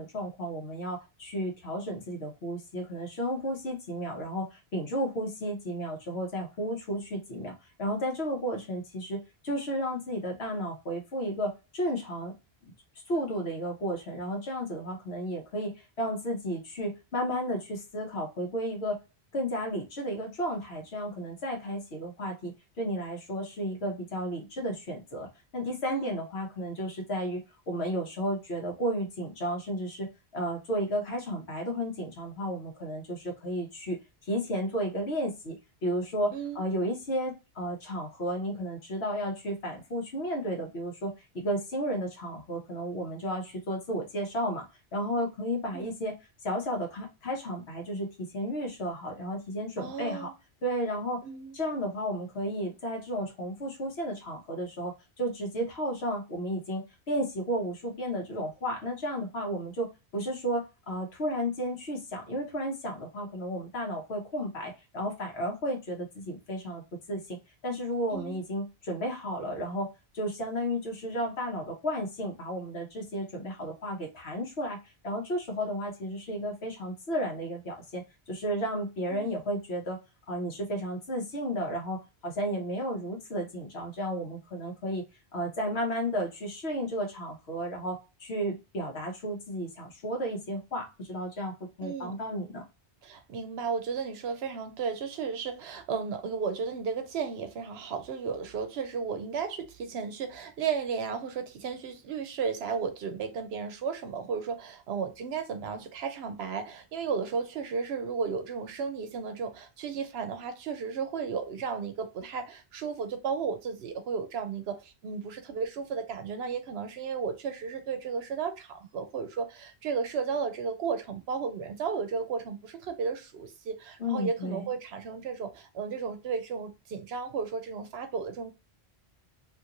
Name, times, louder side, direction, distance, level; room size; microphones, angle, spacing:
voice 1, 0.0-7.5 7.8-12.3 13.1-15.7 16.0-19.0 19.3-25.3 25.5-34.0 34.3-35.6 35.8-44.6 44.9-46.1 46.4-50.3 50.6-51.2 51.5-66.8 67.1-67.4 67.6-69.9 70.1-74.8 75.0-78.0 78.3-80.0 80.3-85.0 85.3-92.6 124.0-124.7, equal, 75° left, 1.2 m, -33 dB
voice 2, 36.3-36.6 45.7-45.9 49.8-50.3 51.2-51.6 68.1-68.4 79.1-79.3 91.8-92.1 93.0-128.5, right 5 dB, 75° right, 0.8 m, -34 dB
2.8 x 2.5 x 2.8 m
omnidirectional pair, 1.1 m